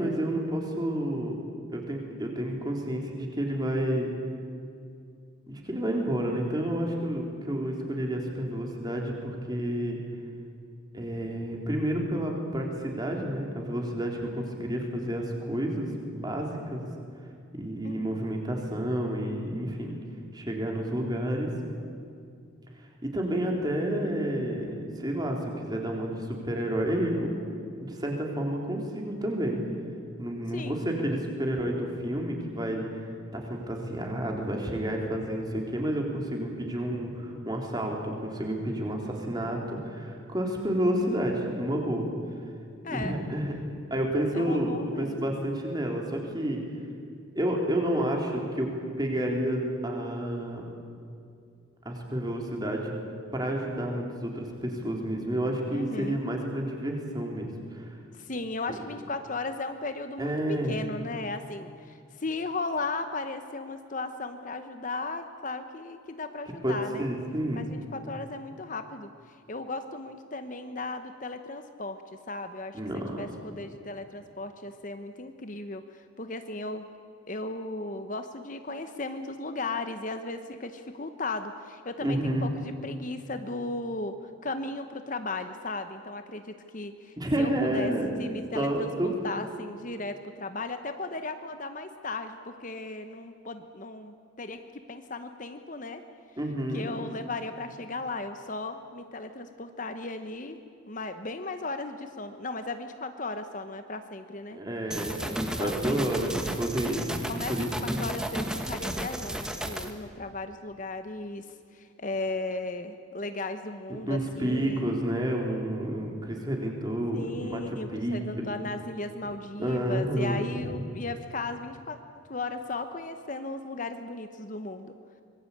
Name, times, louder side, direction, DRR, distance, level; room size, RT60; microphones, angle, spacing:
voice 1, 0.0-1.4 1.7-4.1 5.5-10.0 10.9-15.9 16.1-16.9 17.6-20.0 20.3-21.5 23.0-27.3 27.8-29.6 30.2-33.0 33.3-42.1 42.9-43.5 43.9-46.6 47.4-48.7 49.0-50.7 51.9-52.9 53.3-57.5 57.7-57.9 60.2-60.8 66.6-67.7 72.7-73.2 82.0-82.5 87.2-88.2 88.5-89.1 96.4-96.9 104.5-107.1 107.5-108.0 114.1-117.6 117.9-118.4 119.6-120.8, right 1 dB, 20° right, 1 dB, 3.8 m, -30 dB
voice 2, 17.8-18.2 30.5-30.8 42.8-43.2 44.3-45.4 55.7-56.2 58.1-67.1 67.5-72.8 73.1-76.9 77.3-84.2 84.4-87.9 88.2-96.0 96.7-100.6 100.9-104.6 105.2-106.1 107.3-114.9 117.1-122.0 122.3-124.9, left 2 dB, 40° left, 8 dB, 1.0 m, -36 dB
sound 1, 104.9-109.9, right 1 dB, 5° right, 1.4 m, -33 dB
25.5 x 21.5 x 8.6 m, 2.4 s
head